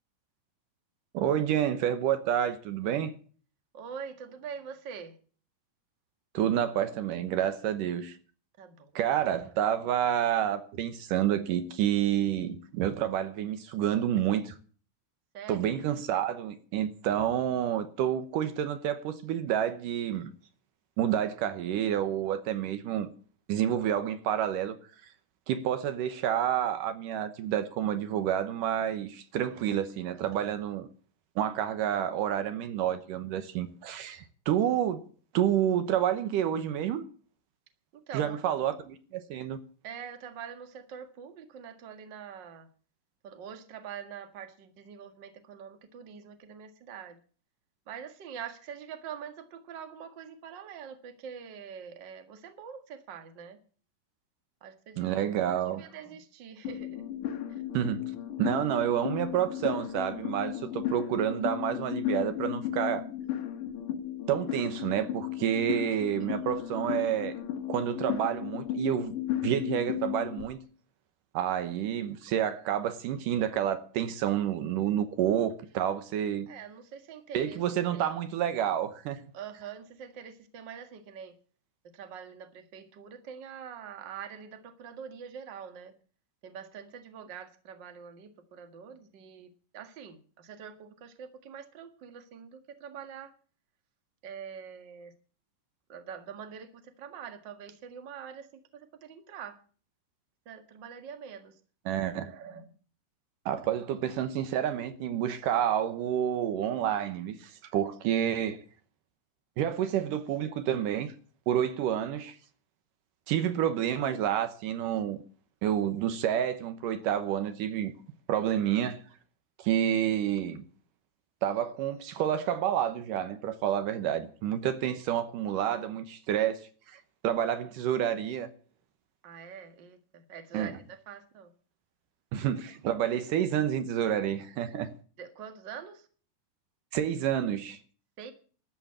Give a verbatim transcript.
Oi, Jennifer, boa tarde, tudo bem? Oi, tudo bem, e você? Tudo na paz também, graças a Deus. Tá bom. Cara, tava pensando aqui que meu trabalho vem me sugando muito. Tô Sério? bem cansado, então tô cogitando até a possibilidade de mudar de carreira ou até mesmo desenvolver algo em paralelo que possa deixar a minha atividade como advogado mais tranquila, assim, né? Trabalhando uma carga horária menor, digamos assim. Tu, tu trabalha em que hoje mesmo? Tu já Então, me hoje falou, acabei esquecendo. é, eu trabalho no setor público, né? Tô ali na. tô- Hoje trabalho na parte de desenvolvimento econômico e turismo aqui da minha cidade. Mas assim, acho que você devia pelo menos procurar alguma coisa em paralelo, porque é, você é bom no que você faz, né? Acho que você devia, não Legal. devia desistir. Não, não, eu amo minha profissão, sabe? Mas eu tô procurando dar mais uma aliviada para não ficar tão tenso, né? Porque minha profissão é quando eu trabalho muito, e eu, via de regra, trabalho muito, aí você acaba sentindo aquela tensão no, no, no corpo e tal, você É, não sei se é vê que interesse você não tá seu. muito legal. Aham, não sei se é interesse seu, mas assim, que nem eu trabalho ali na prefeitura, tem a, a área ali da Procuradoria Geral, né? Tem bastantes advogados que trabalham ali, procuradores, e assim, o setor público eu acho que é um pouquinho mais tranquilo, assim, do que trabalhar é, da, da maneira que você trabalha. Talvez seria uma área, assim, que você poderia entrar, né? Trabalharia menos. É. Rapaz, eu tô pensando sinceramente em buscar algo online, viu? Porque já fui servidor público também por oito anos. Tive problemas lá, assim, no eu, do sétimo pro oitavo ano, eu tive probleminha que tava com o psicológico abalado já, né, pra falar a verdade. Muita tensão acumulada, muito estresse. Trabalhava em tesouraria. Ah, é? Eita. É, tesouraria É, não é fácil, não. trabalhei seis anos em tesouraria. De- Quantos anos? Seis anos. Seis?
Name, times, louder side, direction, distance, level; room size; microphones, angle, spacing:
voice 1, 1.1-3.1 6.3-8.2 9.0-14.6 15.5-20.3 21.0-23.1 23.5-24.8 25.5-30.9 31.4-35.1 35.3-37.0 38.1-39.6 55.0-55.8 57.7-58.0 58.4-63.1 64.3-67.4 67.7-69.1 69.4-70.6 71.3-76.5 77.3-79.2 101.9-102.3 103.5-108.6 109.6-111.1 111.5-112.4 113.3-115.2 115.6-117.9 118.3-119.0 119.6-120.6 121.4-128.5 130.5-130.7 132.3-134.9 136.9-137.8, right 10 dB, 75° right, 2.6 m, -29 dB
voice 2, 3.7-5.2 8.6-8.9 15.3-15.7 37.9-38.4 39.8-42.7 43.2-47.2 47.9-53.6 54.6-55.1 55.5-57.0 57.5-57.6 65.9-66.3 76.5-77.6 77.9-78.2 79.3-81.3 81.9-85.9 86.4-93.3 94.2-95.1 95.9-99.6 100.5-101.6 102.1-102.7 103.8-103.9 129.2-131.5 135.2-136.1 138.2-138.3, right 7 dB, 40° right, 1.8 m, -44 dB
sound 1, 56.6-70.4, left 11 dB, 70° left, 3.1 m, -35 dB
13.0 x 8.6 x 8.6 m
omnidirectional pair, 3.9 m